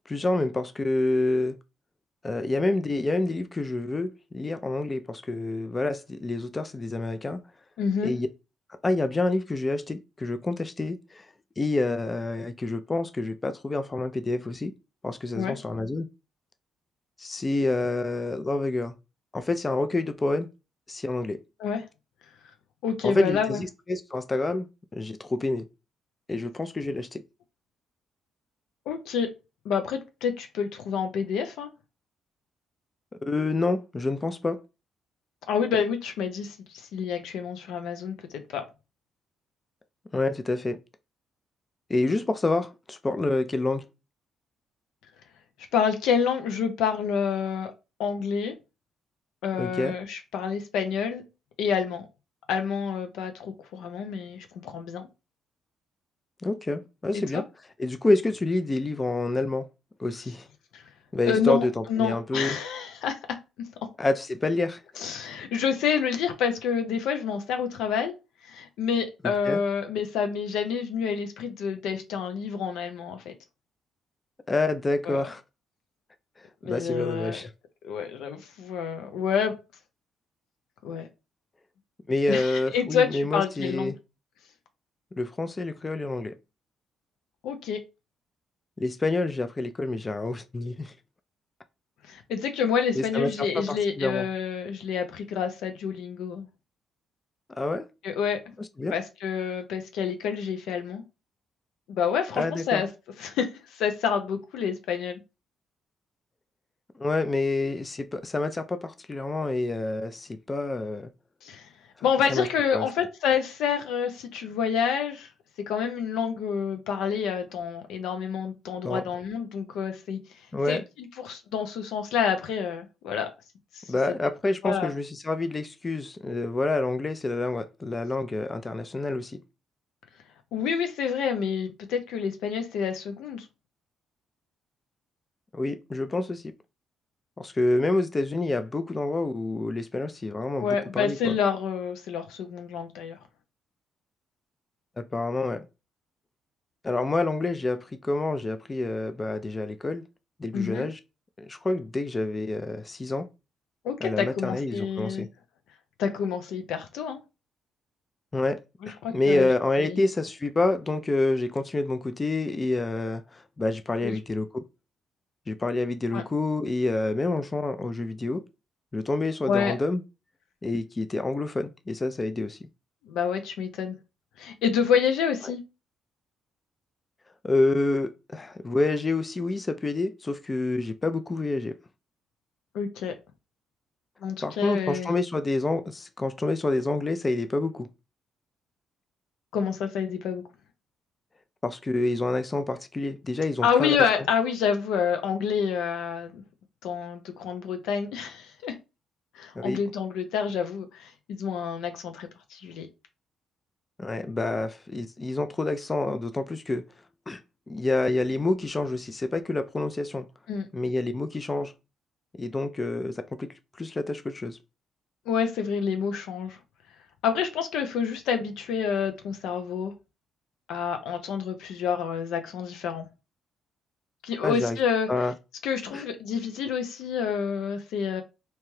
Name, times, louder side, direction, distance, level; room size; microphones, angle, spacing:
voice 1, 0.1-1.6 2.2-7.4 8.0-8.3 8.8-11.3 11.6-14.7 15.0-16.1 17.2-18.9 19.3-20.5 20.9-21.4 23.0-24.7 24.9-25.7 26.3-27.2 33.2-34.6 40.1-40.8 41.9-43.9 49.6-49.9 56.4-57.5 57.8-59.7 60.0-60.5 61.1-62.6 64.0-64.8 69.4-69.6 74.5-75.4 76.6-77.5 82.1-84.0 85.2-86.3 88.8-90.9 92.9-94.3 97.5-97.8 98.6-98.9 102.4-102.8 107.0-111.1 112.3-112.5 112.7-112.9 118.8-119.0 120.5-120.8 123.9-129.4 135.5-136.5 137.4-141.3 145.0-145.7 146.8-150.0 150.4-151.0 151.4-153.3 154.0-155.3 158.3-158.6 158.9-164.5 165.5-168.4 168.9-170.0 170.6-172.7 177.4-181.8 184.4-187.9 191.6-194.0 199.6-199.8 204.0-206.8 207.3-207.4 207.7-210.3 210.7-211.7 212.4-214.6 224.4-224.8 225.1-225.3 225.9-226.0, left 2 dB, 25° left, 0.3 m, -28 dB
voice 2, 7.8-8.1 15.3-15.5 21.6-21.8 22.8-23.6 28.9-29.3 29.6-31.7 35.5-38.2 38.5-38.6 45.7-47.7 48.0-48.5 49.4-51.2 51.6-52.1 52.5-55.1 57.1-57.4 60.7-60.8 61.2-63.4 65.0-68.1 68.5-73.3 75.1-75.2 76.6-77.4 77.8-79.5 80.8-81.1 82.3-83.9 87.4-87.8 92.1-96.5 98.0-98.4 98.9-101.0 101.9-102.9 103.2-105.2 111.4-111.7 112.0-115.3 115.7-120.2 120.7-120.8 121.2-123.3 123.7-124.0 124.6-124.9 130.5-133.4 140.6-143.2 150.5-150.9 153.8-155.3 156.0-157.2 158.8-159.5 159.8-160.0 164.0-164.1 166.1-166.2 169.5-169.7 173.0-174.0 174.4-175.6 182.7-183.1 184.2-185.1 189.5-190.4 193.6-196.4 196.8-198.7 199.3-202.9 210.5-210.7 215.3-216.6 217.2-219.9 220.7-223.1 224.2-225.1 225.6-228.2, left 7 dB, 90° left, 0.5 m, -28 dB
2.8 x 2.2 x 3.1 m
cardioid pair, 90°, 0 cm